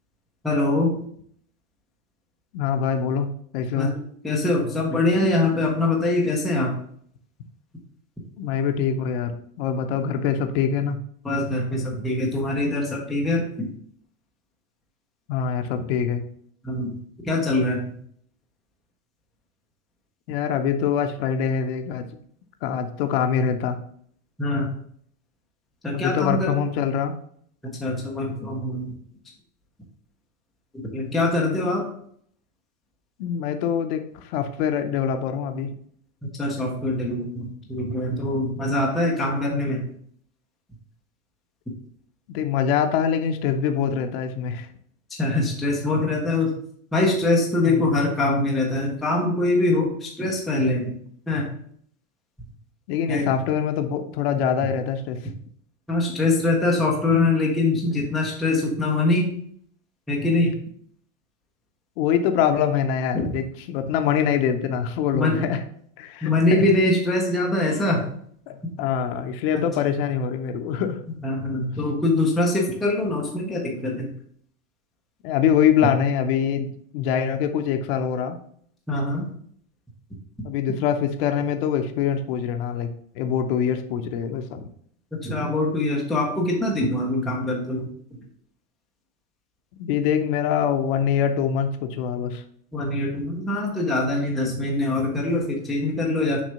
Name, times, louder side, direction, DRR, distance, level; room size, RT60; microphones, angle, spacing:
voice 1, 0.4-1.0 3.7-3.9 4.2-6.7 11.2-13.7 16.6-17.0 17.2-17.8 24.4-24.7 25.8-26.5 27.6-28.9 30.9-31.8 36.4-39.9 45.2-46.5 46.9-51.0 51.3-51.5 53.1-53.3 55.9-59.3 60.1-60.5 63.1-63.3 65.1-65.4 66.2-68.1 69.5-69.7 71.2-74.1 78.9-79.3 85.2-87.9 92.7-96.4, left 2 dB, ahead, -2 dB, 0.4 m, -23 dB
voice 2, 2.5-3.9 8.4-11.0 15.3-16.2 20.3-22.0 22.6-23.8 25.9-27.2 31.6-31.7 33.2-35.7 42.3-44.7 47.6-47.9 52.9-55.2 62.0-65.6 66.0-66.7 67.6-67.9 68.5-71.0 75.2-78.4 80.4-82.9 83.1-84.7 89.8-92.4, left 8 dB, 40° left, 6 dB, 0.7 m, -24 dB
6.1 x 3.2 x 5.6 m, 0.63 s
hypercardioid pair, 140°, 45 cm